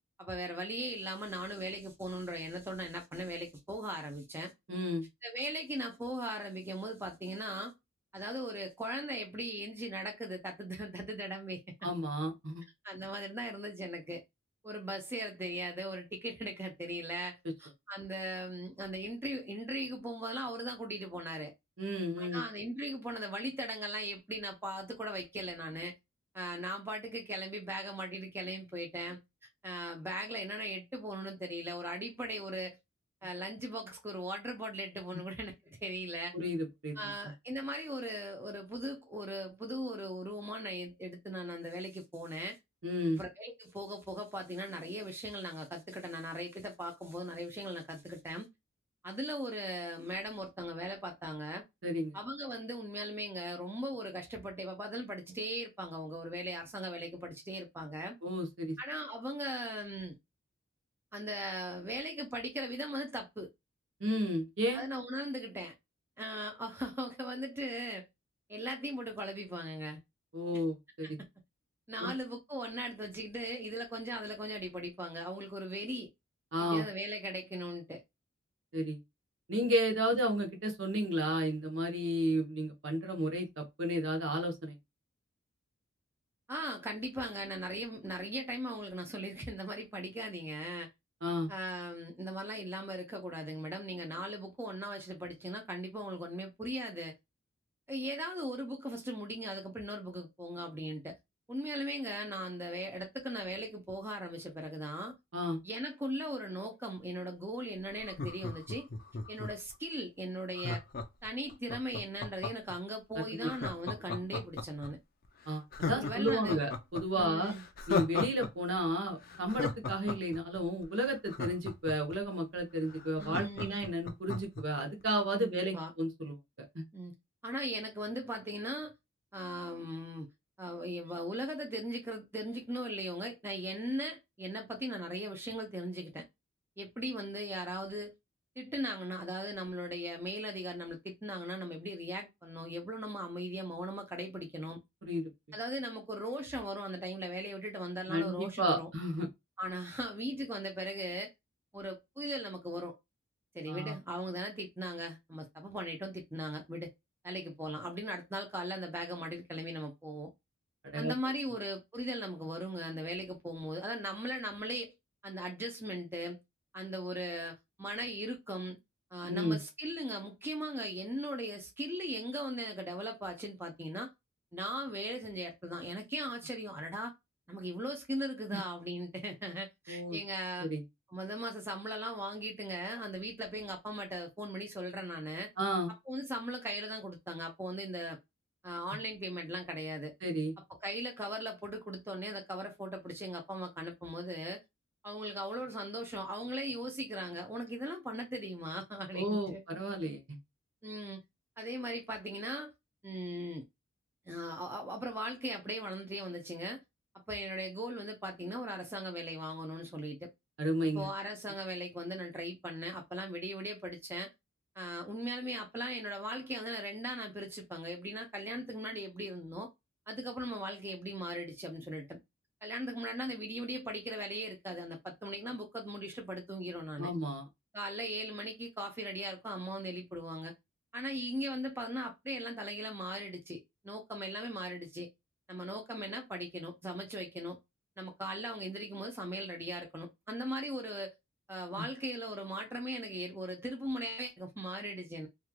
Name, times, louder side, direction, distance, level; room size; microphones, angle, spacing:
voice 1, 0.2-4.5 5.2-7.7 8.1-11.9 12.8-14.2 14.6-21.5 22.2-25.9 26.3-29.2 29.6-32.8 33.2-36.4 37.0-42.6 43.2-48.5 49.0-51.6 52.1-58.2 58.8-60.1 61.1-63.5 64.7-65.7 66.2-68.1 68.5-70.0 71.0-71.1 71.9-76.1 76.6-78.0 86.5-90.9 91.5-97.1 97.9-101.2 101.5-105.1 105.6-108.9 109.3-110.8 111.2-115.0 115.9-116.7 117.1-117.6 123.2-123.8 125.3-125.9 126.9-127.1 127.4-128.9 129.3-130.3 130.6-136.2 136.8-138.1 138.6-144.8 145.5-148.9 149.6-151.3 151.7-153.0 153.5-156.9 157.2-160.3 161.0-164.9 165.2-166.4 166.7-168.8 169.1-174.1 174.5-177.1 177.5-180.7 181.1-185.5 186.1-188.2 188.6-190.1 190.8-194.6 195.0-199.6 200.8-201.2 201.6-202.7 203.0-203.6 204.3-206.8 207.3-210.3 210.8-214.3 214.8-219.7 220.1-222.2 222.6-227.1 227.7-230.5 230.9-235.1 235.5-237.6 238.0-241.1 241.5-245.3, equal, 10° right, 0.5 m, -39 dB
voice 2, 4.7-5.1 11.8-12.7 21.8-22.4 35.1-35.2 36.3-37.1 42.8-43.2 51.8-52.2 58.2-58.7 64.0-64.8 70.3-71.2 72.0-72.1 76.5-76.9 78.7-79.0 79.5-84.8 91.2-91.5 105.3-105.6 113.2-113.5 115.5-117.5 117.9-126.9 145.0-145.3 148.1-149.3 153.7-154.0 160.8-161.1 161.5-161.6 169.2-169.6 178.5-178.6 179.9-180.2 180.6-180.8 185.6-185.9 190.2-190.5 199.1-200.4 210.6-211.1 227.0-227.4 241.8-241.9, equal, 70° right, 0.8 m, -33 dB
Laughter, 108.0-109.7 110.6-112.8 113.5-114.9 115.3-115.4 115.7-118.5 118.8-118.9 119.2-122.2 122.6-122.7 122.9-124.6 125.0-125.1, left 3 dB, 45° left, 0.4 m, -36 dB
3.0 x 2.3 x 2.2 m
head